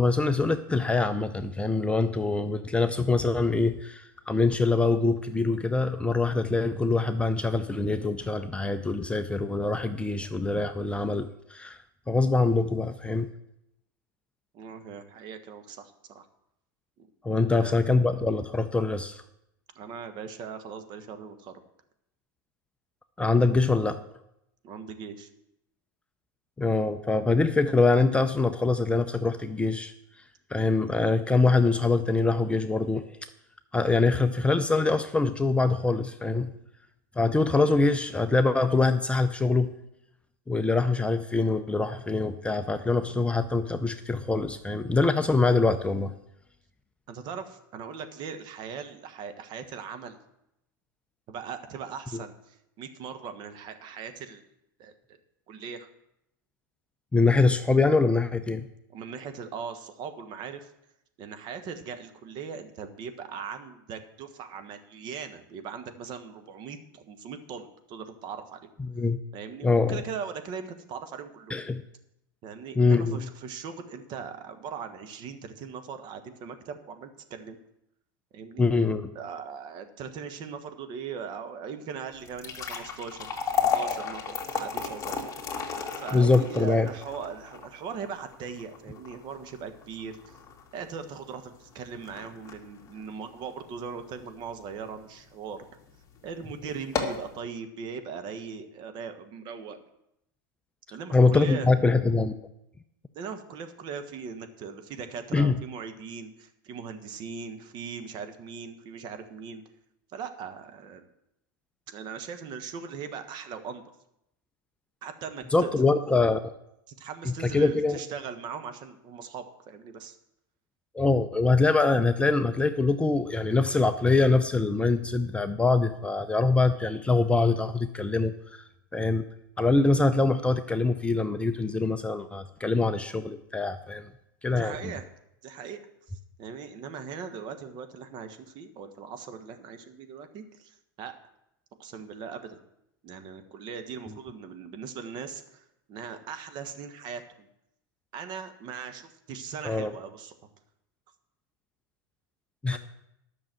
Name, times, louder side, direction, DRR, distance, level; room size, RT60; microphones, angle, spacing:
voice 1, 0.0-11.8 12.1-13.3 17.2-19.2 23.2-24.0 26.6-29.9 30.5-33.1 33.7-36.5 37.2-39.7 40.5-46.1 57.1-58.7 68.8-69.2 69.6-70.0 71.5-71.8 72.8-73.3 78.6-79.1 86.1-86.9 101.1-102.3 105.3-105.6 115.5-116.4 117.3-118.0 120.9-128.6 128.9-129.2 129.6-134.0 134.4-134.9 149.6-149.9 152.6-152.8, left 3 dB, 10° left, 9 dB, 0.5 m, -24 dB
voice 2, 14.5-16.3 17.0-17.7 19.7-21.6 24.6-25.3 47.1-50.2 51.3-54.4 54.8-54.9 55.5-55.9 58.9-60.7 61.2-68.7 69.3-71.5 72.4-77.6 78.3-78.6 79.1-85.3 85.9-90.4 90.7-95.6 96.2-99.8 100.9-101.7 103.1-109.6 110.1-111.0 111.9-113.8 115.0-115.7 117.0-120.2 134.4-135.1 135.4-135.8 136.4-141.1 141.8-142.6 143.0-147.5 148.1-150.3 152.7-152.8, right 6 dB, 40° right, 9 dB, 1.3 m, -39 dB
sound 1, 82.2-94.5 94.9-95.0 95.7-95.9 96.2-96.3 96.7-97.3, left 6 dB, 25° left, 2.0 m, -33 dB
11.0 x 6.3 x 7.6 m, 0.82 s
hypercardioid pair, 115°, 11 cm